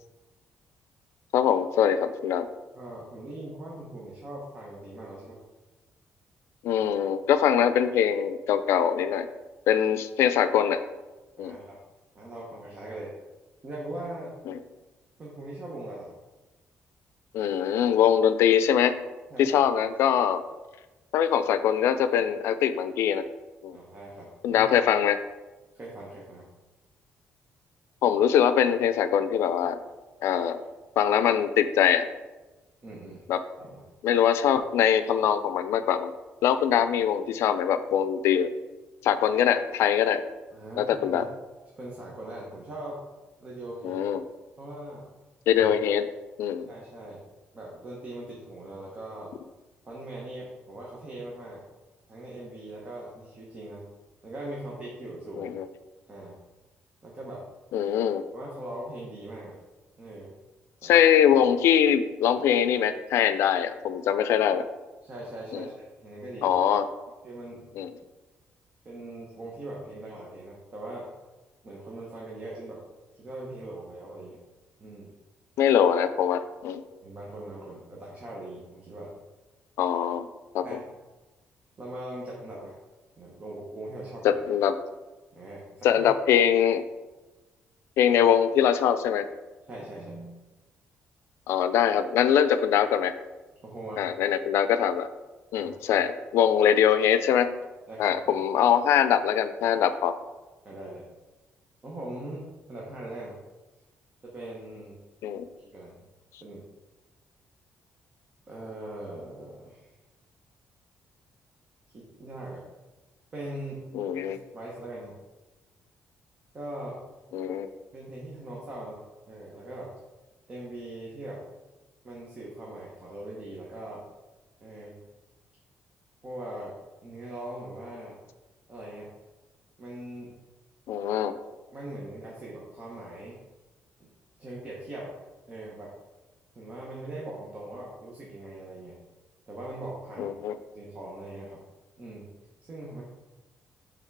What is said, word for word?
ครับผมสวัสดีครับคุณดเอ่อผมได้ยินว่าคุณพงษ์เนี่ยชอบฟังดนตรีมากแล้วใช่ไหมำอืมก็ฟังนะเป็นเพลงเก่าๆนิดหน่อยเป็นเพลงสากลน่ะอืมอ่าครับงั้นเราฟังคล้ายๆกันเลยผมอยากรู้ว่าอืมคุณพงษ์นี่ชอบวงอะไรเหรออืมวงดนตรีใช่ไหมที่ชใช่ครับอบนะก็ถ้าเป็นของสากลก็จะเป็น Arctic Monkey นะอืมอ่าครับคุณดาวเคยฟังไหมเคยฟังเคยฟังครับผมรู้สึกว่าเป็นเพลงสากลที่แบบว่าอ่าฟังแล้วมันติดใจอ่ะอืมอืมแบบไม่รู้ว่าชอบในทำนองของมันมากกว่าแล้วคุณดาวมีวงที่ชอบไหมแบบวงดนตรีสากลก็ได้ไทยก็ได้อ่าแล้วแต่คุณดาวเป็นสากลแล้วกันผมชอบ อื Radiohead มเพราะว่าเ a เ o เฮดอืม ใช่ใช่แบบดนตรีมันติดหูนะแล้วก็ฟรอนต์แมนนี่ผมว่าเขาเท่มากๆทั้งใน เอ็ม วี แล้วก็ในชีวิตจริงนะมันก็มีความปิ๊กอยู่สูงอืมอ่าแล้วก็แบบอืมผมว่าเขาร้องเพลงดีมากเออแบบ ใช่วงที่ร้องเพลงนี่ไหมให้แอนได้อะผมจำไม่ค่อยได้ละใช่ใช่อืมใช่ใช่เพลงนั้นก็ดีอ๋อคือมันอืมเป็นวงที่แบบเพลงดังหลายเพลงนะแต่ว่าเหมือนคนมันฟังกันเยอะจนแบบคิดว่าเป็นเพลงโหลแล้วอะไรเงี้ยอืมไม่โหลนะผมอ่ะอืมบางคนบางคนแบบต่างชาติอะไรอย่างงี้ผมคิดว่าอ๋อครับผอ่ะมเรามาลองจัดอันดับไหมแบบวงวงที่เราชอบกัจันดอันดับอ่าสักจัดอันดับเพลงเพลงในวงที่เราชอบใช่ไหมใช่ใช่ใช่อ๋อได้ครับงั้นเริ่มจากคุณดาวก่อนไหมของผมอ่ะอ่าไหนๆคุณดาวก็ทำละอืมใช่อ่าวง Radiohead ใช่ไหมอ่าได้ครับผมเอาห้าอันดับแล้วกันห้าอันดับพออ่าได้เลยของผมอันดับห้าแล้วกันจะเป็นอืมคิดกันนะเป็นเอ่อคิดยากอ่ะเป็น อืม Rise แล้วกันครับ ก็อืมเป็นเพลงที่ทำนองเศร้าเนอะเออแล้วก็แบบเอ็มวีที่แบบมันสื่อความหมายของเราได้ดีแล้วก็เออพวกเนื้อร้องหรือว่าอะไรเงี้ยมันอืมมันเหมือนการสื่อแบบความหมายเชิงเปรียบเทียบอะเออแบบเหมือนว่ามันไม่ได้บอกตรงๆว่าแบบรู้สึกยังไงอะไรเงี้ยแต่ว่ามันบอกผ่านอืมสิ่งของอะไรเงี้ยครับอืมซึ่งทำให้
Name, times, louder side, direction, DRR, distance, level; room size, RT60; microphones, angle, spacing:
voice 1, 1.3-2.5 6.6-9.3 9.7-10.8 11.4-11.6 14.5-14.6 17.3-19.0 19.4-20.4 21.1-23.2 23.6-23.8 24.4-25.2 28.0-29.8 30.2-30.6 31.0-32.1 33.3-33.4 34.0-36.1 36.4-38.5 39.0-40.2 40.8-41.3 43.8-44.2 45.5-46.1 46.4-46.7 55.4-55.7 57.7-58.2 60.8-64.6 65.5-65.6 66.4-66.8 67.8-67.9 75.6-76.8 79.8-80.3 80.5-80.7 84.2-84.8 85.8-86.8 88.0-89.3 91.5-93.1 94.0-95.1 95.5-97.5 98.0-100.2 105.2-105.5 113.9-114.4 117.3-117.7 130.9-131.3 140.2-140.6, left 9 dB, 80° left, 12 dB, 0.4 m, -23 dB
voice 2, 2.7-5.4 11.4-11.7 12.1-13.1 13.6-14.3 15.2-16.1 19.3-19.6 23.7-24.7 25.7-26.5 32.8-33.2 33.6-33.8 40.5-41.3 41.8-43.0 43.4-44.0 44.6-45.1 46.6-47.2 47.5-49.3 49.9-51.6 52.1-53.8 54.2-55.5 56.1-56.4 57.0-57.4 58.3-59.6 60.0-60.3 60.8-60.9 65.0-66.5 67.2-67.7 68.8-71.1 71.6-72.8 73.1-74.4 74.8-75.1 77.0-79.1 80.6-81.0 81.8-82.7 83.2-84.3 85.3-86.0 89.7-90.4 93.6-94.1 95.6-96.0 97.9-98.3 100.6-101.1 101.8-102.4 102.7-103.4 104.2-105.0 105.6-106.0 106.4-106.6 108.5-109.9 111.9-112.6 113.3-113.8 114.2-115.2 116.5-117.0 117.9-119.0 119.3-119.9 120.5-121.4 122.0-124.0 124.6-125.0 126.2-126.7 127.0-128.2 128.7-129.1 129.8-130.3 131.7-133.4 134.0-134.1 134.4-135.1 135.5-135.9 136.5-139.0 139.5-140.3 140.7-141.7 142.0-142.3 142.6-143.0, right 1 dB, 30° right, -4 dB, 1.0 m, -40 dB
5.7 x 3.6 x 4.6 m, 1.1 s
cardioid pair, 165°, 5 cm